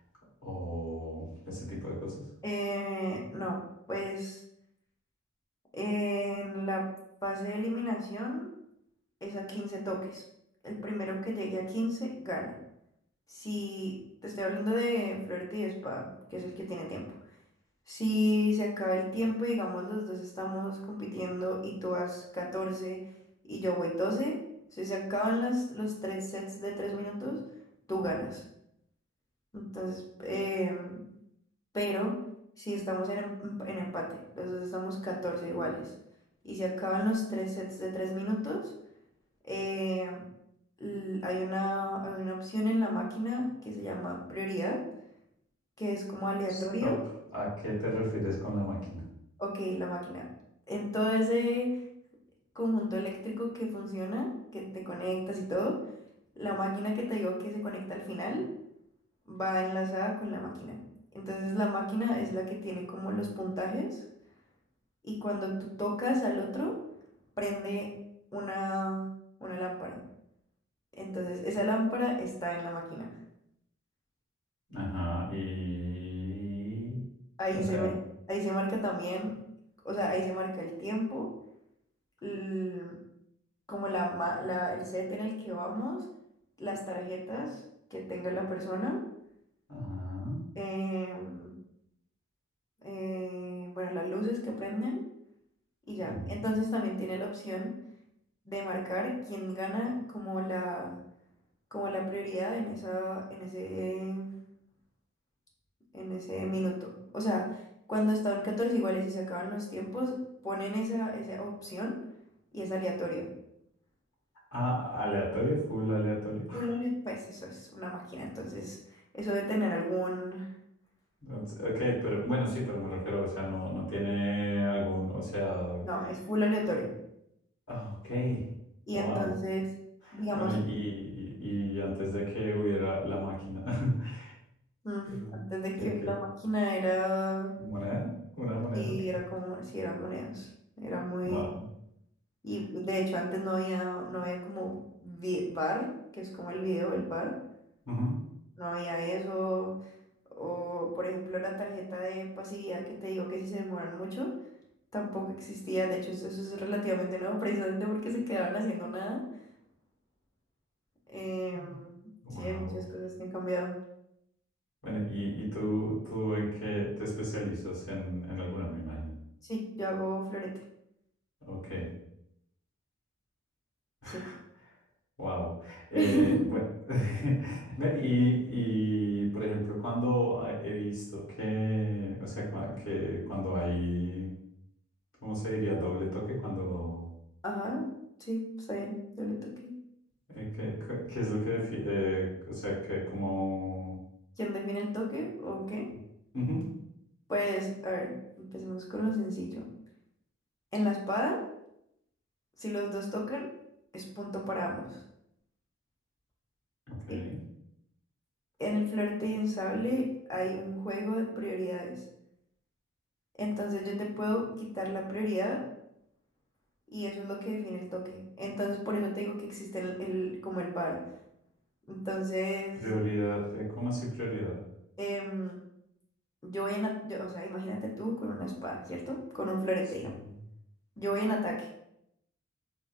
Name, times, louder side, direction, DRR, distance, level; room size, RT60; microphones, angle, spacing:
voice 1, 0.4-2.3 46.5-47.0 47.3-49.1 74.7-77.1 77.5-77.9 89.7-90.5 96.0-96.4 114.5-116.7 121.2-125.9 127.7-128.5 128.9-129.4 130.0-134.3 135.1-135.3 135.8-136.1 137.6-139.2 141.2-141.7 147.9-148.2 161.2-161.7 162.2-162.8 164.8-169.1 171.4-171.9 174.0-174.4 175.2-184.3 185.2-187.1 190.3-194.0 196.3-196.7 206.9-207.4 222.7-224.6 230.3-230.4, equal, 65° left, -6 dB, 1.4 m, -33 dB
voice 2, 2.4-3.6 3.9-4.4 5.7-6.8 7.2-8.5 9.2-10.2 10.6-12.5 13.3-13.9 14.2-17.0 17.9-23.0 23.5-24.4 24.7-27.4 27.9-28.4 29.5-31.0 31.7-32.2 32.6-35.9 36.4-38.7 39.5-40.3 40.8-44.8 45.8-47.0 49.4-50.3 50.7-51.8 52.6-55.8 56.4-58.5 59.3-60.9 61.1-64.0 65.0-66.8 67.4-67.9 68.3-69.1 69.4-70.0 70.9-73.1 77.4-77.9 78.3-79.4 79.8-81.3 82.2-83.0 83.7-86.0 86.6-87.6 87.9-89.0 90.6-91.5 92.8-95.0 95.9-97.8 98.5-101.0 101.7-104.3 105.9-107.6 107.9-110.2 110.4-112.0 112.5-113.3 116.5-118.8 119.1-120.5 125.8-126.9 128.9-129.6 130.1-130.5 134.8-137.5 138.7-140.5 140.8-141.4 142.4-147.4 148.6-149.7 150.4-154.3 154.9-159.2 161.1-162.0 162.3-163.7 169.5-170.5 174.1-174.3 175.9-176.4 187.4-187.9 188.2-189.7 194.4-195.9 197.3-199.6 200.7-201.4 202.6-203.5 203.9-205.0 207.1-207.2 208.6-212.0 213.4-215.6 216.9-221.0 221.9-222.9 225.0-225.6 226.4-230.1 231.0-231.9, equal, 15° left, -2 dB, 0.6 m, -33 dB
3.7 x 2.0 x 2.5 m, 0.76 s
head